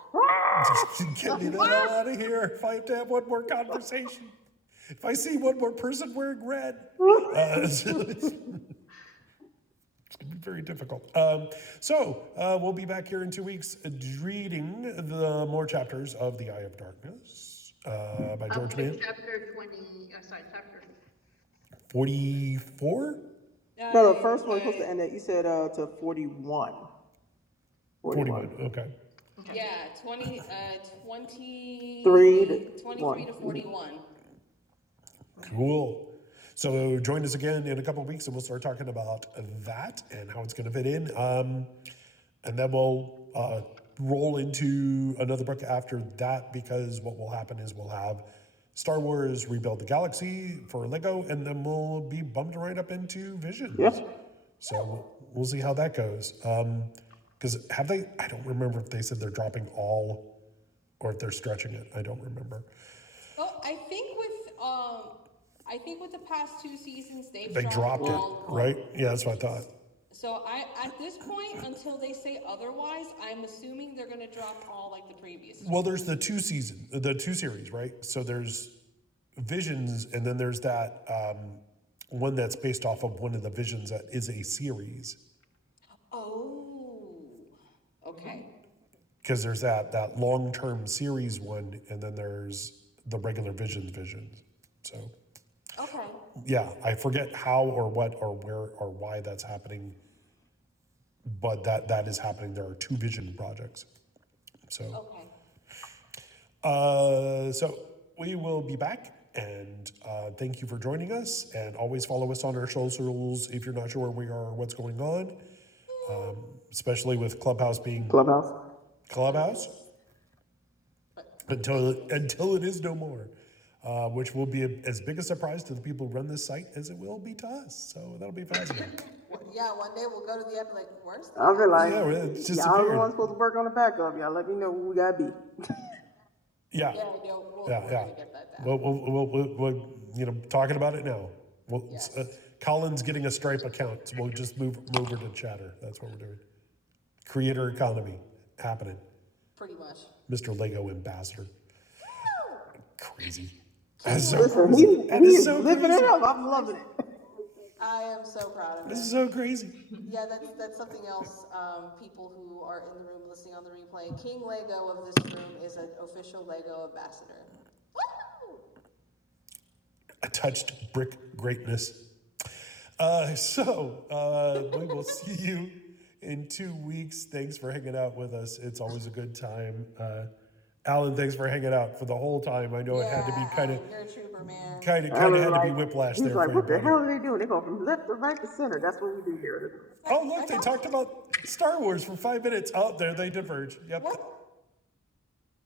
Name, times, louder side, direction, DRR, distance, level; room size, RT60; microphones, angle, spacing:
voice 1, 0.1-1.9 3.7-3.8 7.0-8.0 18.2-18.3 23.9-26.7 28.0-28.4 32.0-32.6 33.0-33.6 53.8-53.9 68.0-68.2 118.1-118.5 131.4-132.0 132.5-135.3 135.6-136.0 153.2-153.3 154.4-156.8 157.4-157.7 185.1-185.7 186.2-189.7, equal, 15° left, 8 dB, 0.9 m, -23 dB
voice 2, 0.6-4.3 4.8-6.8 7.3-8.6 10.2-18.9 21.9-23.2 28.1-28.9 30.2-30.4 35.4-35.9 36.3-42.1 42.4-43.6 44.0-48.2 48.8-53.8 54.6-55.0 55.3-56.9 57.4-60.2 61.0-63.4 67.5-69.6 71.5-71.7 74.4-74.5 75.6-78.7 79.4-81.6 82.1-85.1 89.2-92.7 93.1-94.3 94.8-95.1 95.7-95.8 96.4-99.9 101.2-103.8 104.7-105.0 105.7-107.8 108.2-109.0 109.3-115.3 116.1-116.4 116.7-118.1 119.1-119.7 121.5-123.3 123.8-128.7 131.7-133.0 136.7-137.0 137.7-138.1 138.6-141.3 141.7-142.3 142.6-146.4 147.3-148.2 148.6-149.0 150.3-151.5 151.9-152.3 153.0-153.5 154.0-156.1 158.8-159.7 161.2-161.3 167.5-167.6 170.2-171.9 172.4-175.7 176.2-180.3 180.8-183.8 184.4-186.9 188.8-189.0 189.4-189.5 190.1-191.1 191.5-194.2, right 1 dB, 15° right, 13 dB, 0.9 m, -31 dB
voice 3, 1.3-1.7 23.8-24.9 29.5-32.6 32.8-34.0 54.6-54.9 63.4-65.1 65.6-68.7 70.1-75.8 85.9-87.5 88.0-88.4 95.7-96.2 104.9-105.3 115.9-116.4 119.1-119.6 121.2-122.1 129.3-131.9 136.9-138.7 141.9-142.1 147.5-147.8 149.6-150.1 152.0-152.6 154.0-154.7 156.5-156.7 157.8-159.1 160.1-167.5 167.9-168.6 173.6-173.8 174.5-175.5 182.9-184.9 190.0-190.8 194.0-194.2, left 1 dB, 45° left, 4 dB, 3.0 m, -37 dB
voice 4, 8.9-9.2 18.5-20.8 22.6-22.7 24.2-24.4 29.4-29.6 35.3-35.6 88.1-88.4 128.5-129.4 146.1-146.2 159.9-160.0 160.4-160.5, left 2 dB, 80° left, 3 dB, 4.5 m, -40 dB
29.0 x 20.0 x 7.9 m, 0.92 s
head